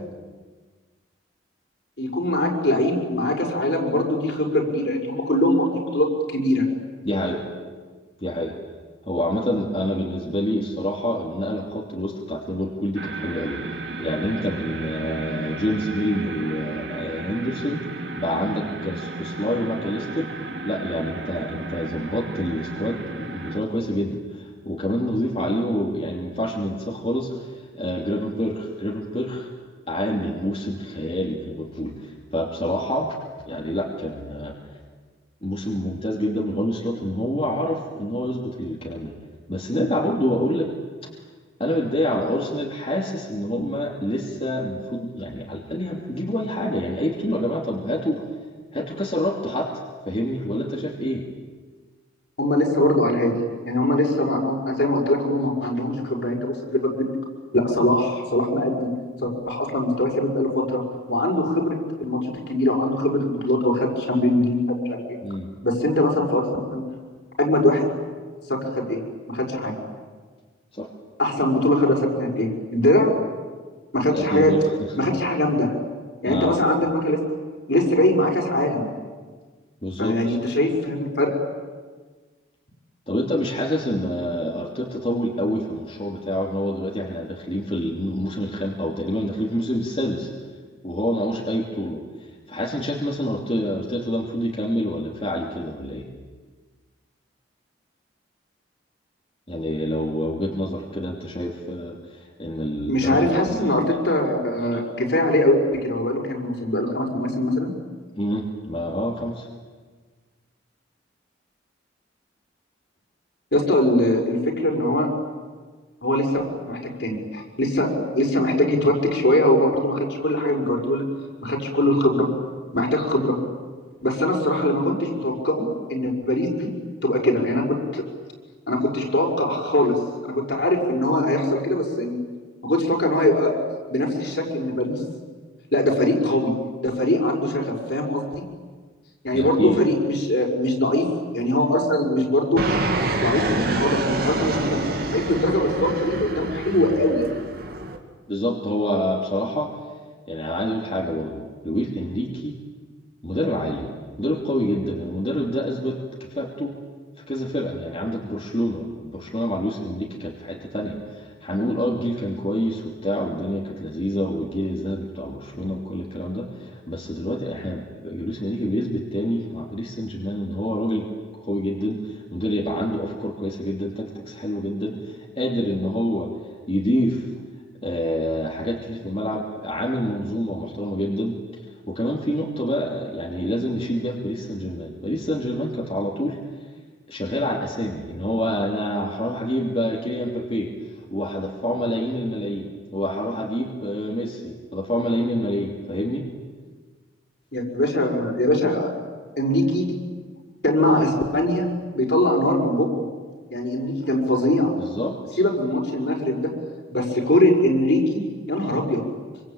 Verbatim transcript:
يكون معاك لعيب معاه كاس عالم برضه، دي خبره كبيره يعني، هم كلهم واخدين بطولات كبيره. دي حقيقة، دي حقيقة. هو عامة أنا بالنسبة لي الصراحة النقلة في خط الوسط بتاعت ليفربول دي كانت حلوة أوي. يعني أنت من آه، جيمس ميل وهندرسون بقى عندك سوبوسلاي وماكاليستر. لا يعني أنت أنت ظبطت السكواد بطريقة كويسة جدا. وكمان نضيف عليه يعني ما ينفعش ننساه خالص، آه، جرافنبرخ جرافنبرخ عامل موسم خيالي في ليفربول. فبصراحة يعني لا كان موسم ممتاز جدا من ارني سلوت ان هو عرف ان هو يظبط الكلام ده. بس نرجع برضه واقول لك انا متضايق على ارسنال، حاسس ان هم لسه المفروض يعني على الاقل يجيبوا اي حاجه، يعني اي بطوله يا جماعه. طب هاتوا هاتوا كاس الرابطه حتى، فاهمني ولا انت شايف ايه؟ هم لسه برضه على الهادي يعني، هم لسه ما زي ما قلت لك، هم ما عندهمش خبره يعني. انت بص في ليفربول، لا صلاح صلاح مأدي، صلاح اصلا مستواه ثابت بقاله فتره، وعنده خبره الماتشات الكبيره، وعنده خبره البطولات، هو خد شامبيونز ليج، خد مش عارف ايه. امم بس انت مثلا في ارسنال مثلا، اجمد واحد ساكا خد ايه؟ ما خدش حاجه. صح. احسن بطوله خدها ساكا كانت ايه؟ الدرع. ما خدش اكيد حاجه، برضه. ما خدش حاجه جامده. يعني انت مثلا اه عندك ماكاليستر لسه جاي معاه كاس عالم، فيعني بالظبط. انت شايف فاهم الفرق. طب انت مش حاسس ان ارتيتا طول قوي في المشروع بتاعه؟ ان هو دلوقتي احنا داخلين في الموسم الخامس او تقريبا داخلين في الموسم السادس وهو معهوش اي بطوله. فحاسس ان شايف مثلا أرت- ارتيتا ده المفروض يكمل ولا كفايه عليه كده ولا ايه؟ يعني لو وجهة نظرك كده انت شايف آه، ان مش الدوري عارف، حاسس ان الانجليزي. ارتيتا آه، كفايه عليه قوي كده. هو بقاله كام موسم؟ بقاله خمس مواسم مثلا. امم ما اه خمسه. يا اسطى ال- الفكره ان هو هو لسه محتاج تاني، لسه لسه محتاج يتوتك شويه. هو برضه ما خدش كل حاجه من جوارديولا، ما خدش كل الخبره، محتاج خبره. بس انا الصراحه اللي ما كنتش متوقعه ان باريس دي تبقى كده يعني. انا كنت انا كنتش متوقع خالص. انا كنت عارف ان هو هيحصل كده، بس إن ما كنتش متوقع ان هو هيبقى بنفس الشكل. ان باريس لا، ده فريق قوي، ده فريق عنده شغف، فاهم قصدي؟ يعني برضو اكيد. فريق مش مش ضعيف يعني. هو ارسنال مش برضو مش ضعيف قدام خالص يعني. ارسنال مش مش ضعيف للدرجه، بس هو الفريق اللي قدامه حلو قوي. بالظبط. هو بصراحه يعني انا عايز اقول حاجه برضه، لويس انريكي مدرب عالي، مدرب قوي جدا. المدرب ده اثبت كفاءته في كذا فرقه. يعني عندك برشلونه برشلونه مع لويس انريكي كانت في حته تانية. هنقول اه الجيل كان كويس وبتاع والدنيا كانت لذيذه والجيل الذهبي بتاع برشلونه وكل الكلام ده. بس دلوقتي احنا لويس انريكي بيثبت تاني مع باريس سان جيرمان ان هو راجل قوي جدا، مدرب يبقى عنده افكار كويسه جدا، تاكتكس حلو جدا، قادر ان هو يضيف آه، حاجات كتير في الملعب، عامل منظومه محترمه جدا. وكمان في نقطة بقى يعني لازم نشيد بيها في باريس سان جيرمان. باريس سان جيرمان كانت على طول شغالة على الأسامي، إن هو أنا هروح أجيب كيليان مبابي وهدفعه ملايين الملايين، وهروح أجيب آه، ميسي هدفعه ملايين الملايين، فاهمني؟ يا باشا، يا باشا، انريكي كان مع اسبانيا بيطلع نار من بقه. يعني انريكي كان فظيع. بالظبط. سيبك من ماتش المغرب ده، بس كورة انريكي يا نهار ابيض.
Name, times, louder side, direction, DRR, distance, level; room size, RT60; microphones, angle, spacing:
voice 1, 2.0-6.6 52.4-53.4 53.6-57.1 57.5-58.9 59.2-60.8 61.1-65.2 65.6-66.8 67.4-67.9 68.5-69.0 69.3-69.7 71.2-73.2 73.9-74.5 75.0-75.7 76.2-77.4 77.7-78.9 80.0-81.5 102.9-107.7 113.5-115.1 116.0-121.1 121.4-122.3 122.7-123.4 124.0-126.7 127.0-128.0 128.7-132.2 132.6-133.5 133.9-135.0 135.7-136.5 136.8-138.4 139.2-141.1 141.3-142.6 143.2-144.8 145.1-147.3 197.5-198.9 199.4-199.9 200.6-201.7 201.9-202.9 203.5-204.7 205.4-206.5 206.9-209.0, left 1 dB, 65° left, 1 dB, 5.8 m, -22 dB
voice 2, 7.0-7.4 8.2-8.5 9.1-13.6 14.0-17.8 18.2-20.3 20.6-29.5 29.9-33.1 33.5-34.5 35.4-39.1 39.5-40.7 41.6-48.2 48.7-49.7 50.0-51.2 65.2-65.5 70.7-70.9 74.1-74.9 76.3-76.6 79.8-80.4 83.1-90.3 90.8-92.0 92.5-96.0 99.5-103.5 108.1-109.5 139.3-139.8 142.7-142.8 148.3-149.7 150.3-152.5 153.2-153.9 154.2-156.7 157.3-171.0 171.4-176.3 176.7-177.2 177.8-181.3 181.9-186.4 187.1-190.7 191.1-196.2 204.8-205.4, equal, 30° left, -1 dB, 3.1 m, -27 dB
sound 1, 12.9-23.6, right 2 dB, 70° right, 2.6 m, -34 dB
Fixed-wing aircraft airplane, 142.6-148.0, right 2 dB, 55° right, 2.7 m, -27 dB
26.5 x 25.5 x 8.9 m, 1.4 s
head